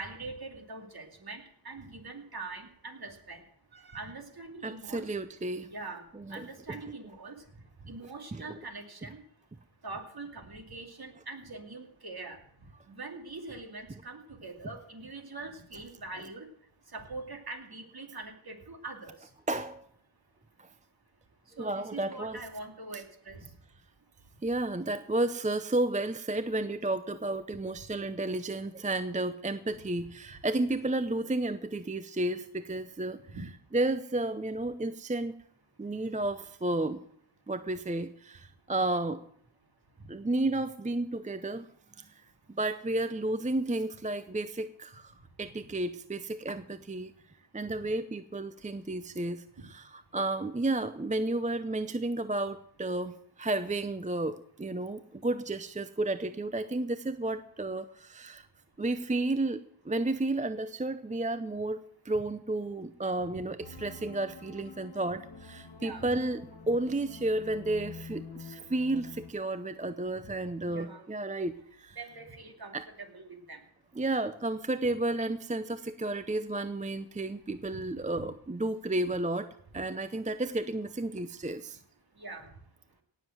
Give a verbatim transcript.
validated without judgment, and given time and respect. Understanding involves, Absolutely. yeah, understanding involves emotional connection, thoughtful communication, and genuine care. When these elements come together, individuals feel valued, supported, and deeply connected to others. So, this Wow, is that what I was, want to express. yeah, that was uh, so well said when you talked about emotional intelligence and uh, empathy. I think people are losing empathy these days because uh, there's, um, you know, instant need of uh, what we say, uh, need of being together, but we are losing things like basic etiquettes, basic empathy, and the way people think these days. Um, yeah, when you were mentioning about uh, having, uh, you know, good gestures, good attitude, I think this is what uh, we feel when we feel understood. We are more prone to, um, you know, expressing our feelings and thought. Yeah, People only share when they f- feel secure with others, and uh, yeah. yeah, right. When they feel comfortable with them. Yeah, comfortable and sense of security is one main thing people uh, do crave a lot, and I think that is getting missing these days. Yeah.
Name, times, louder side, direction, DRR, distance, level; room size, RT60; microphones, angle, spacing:
voice 1, 0.0-3.4 3.7-5.1 5.6-6.0 6.3-7.4 7.8-9.2 9.8-12.4 12.9-16.5 16.9-19.3 21.6-23.4 33.3-33.5 40.0-40.1 63.3-63.4 65.8-66.2 70.2-70.3 70.6-71.1 72.0-73.6 77.7-77.8 78.2-78.3 82.2-82.5, right 3 dB, 50° right, 4 dB, 2.6 m, -43 dB
voice 2, 4.6-5.7 6.1-6.8 8.3-8.4 19.5-19.8 20.6-20.7 21.6-22.4 22.9-23.0 24.4-33.2 33.7-35.4 35.8-37.0 37.5-39.2 40.1-41.7 42.0-42.2 42.5-47.1 47.5-58.5 58.8-66.4 66.7-72.0 72.7-72.8 74.0-79.5 79.7-81.8, right 2 dB, 15° right, 11 dB, 0.6 m, -32 dB
sound 1, 63.6-69.3, left 4 dB, 50° left, 1.5 m, -47 dB
18.0 x 7.2 x 7.7 m, 0.68 s
wide cardioid pair, 85°, 49 cm